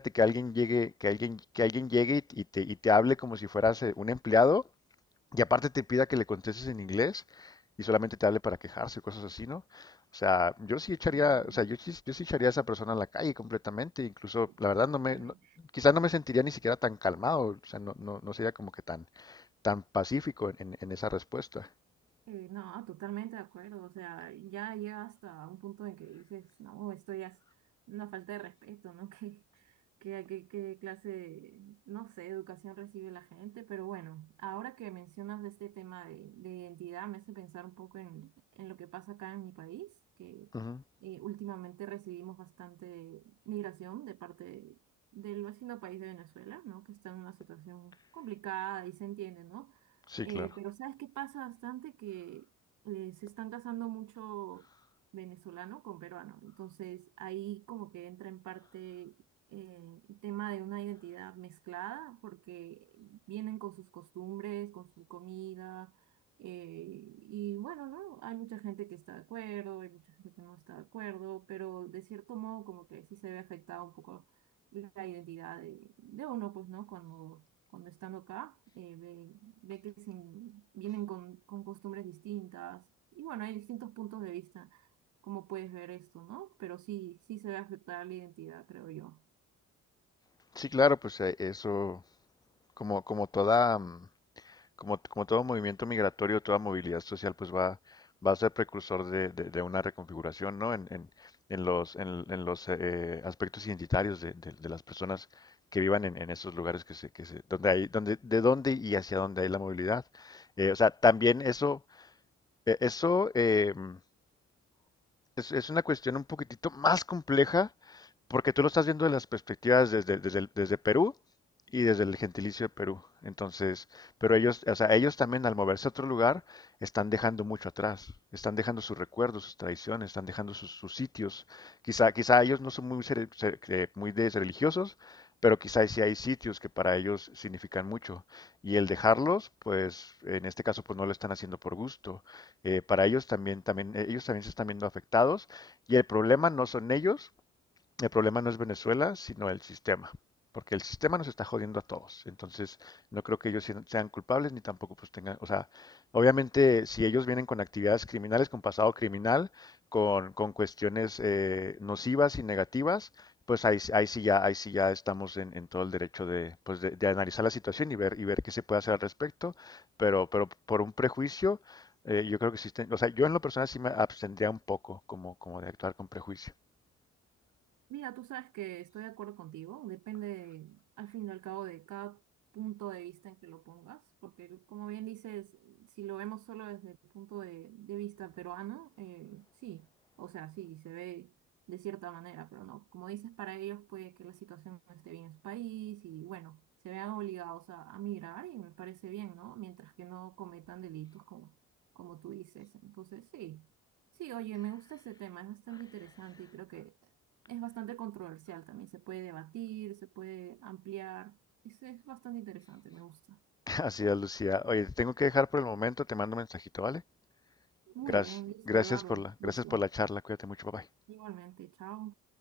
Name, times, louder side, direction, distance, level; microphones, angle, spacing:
voice 1, 0.0-4.6 5.3-15.3 15.7-21.7 40.5-40.8 50.1-50.5 90.6-92.0 92.8-94.1 94.5-112.1 112.7-114.0 115.4-121.1 121.7-147.3 148.0-150.1 150.5-154.8 155.1-176.5 213.7-217.0 218.1-218.3 218.7-220.9, left 4 dB, 15° left, 0.3 m, -30 dB
voice 2, 11.1-11.6 15.1-15.3 22.3-27.4 27.9-29.7 30.0-40.5 41.0-44.8 45.1-50.0 50.2-52.5 52.8-54.7 55.1-59.2 59.5-65.9 66.4-74.2 74.7-77.4 77.7-82.9 83.1-84.9 85.2-89.2 177.9-182.2 182.5-189.9 190.2-191.3 191.7-201.5 201.9-203.7 204.2-206.9 207.5-211.4 211.6-213.4 217.9-219.8 221.1-222.1, right 14 dB, 75° right, 1.2 m, -43 dB
cardioid pair, 90°, 30 cm